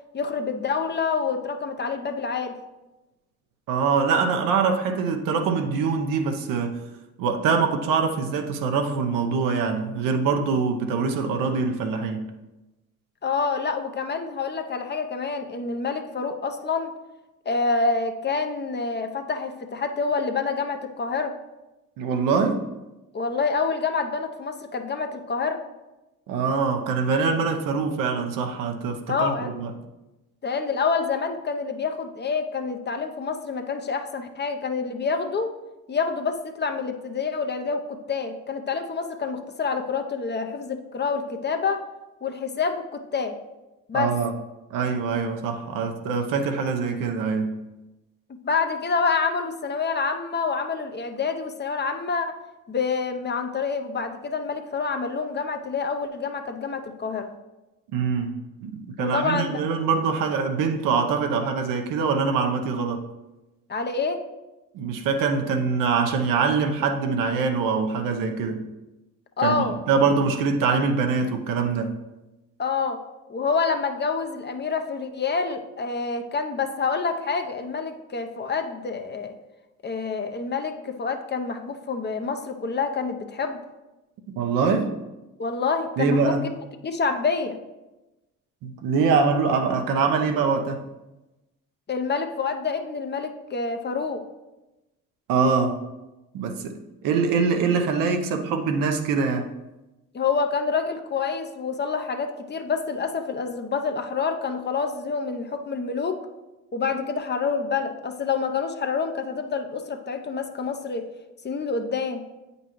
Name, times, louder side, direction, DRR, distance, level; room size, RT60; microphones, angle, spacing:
voice 1, 0.1-2.5 13.2-16.9 17.5-21.3 23.1-25.6 29.1-29.5 30.4-35.5 35.9-41.8 42.2-43.3 43.9-44.1 48.4-52.3 52.7-57.3 59.0-59.6 63.7-64.2 69.4-69.8 72.6-73.0 73.3-79.3 79.8-83.6 85.4-86.5 86.8-87.6 91.9-94.2 100.1-106.2 106.7-111.0 111.4-112.2, left 5 dB, 30° left, 6 dB, 0.7 m, -27 dB
voice 2, 3.7-6.8 7.2-12.3 22.0-22.6 26.3-29.7 43.9-44.3 44.7-47.6 57.9-63.0 64.7-68.7 69.4-71.9 84.4-84.9 86.0-86.4 88.6-90.8 95.3-95.8 96.3-99.5, right 5 dB, 75° right, 6 dB, 0.8 m, -24 dB
8.1 x 5.4 x 3.0 m, 1.0 s
supercardioid pair, 70°, 33 cm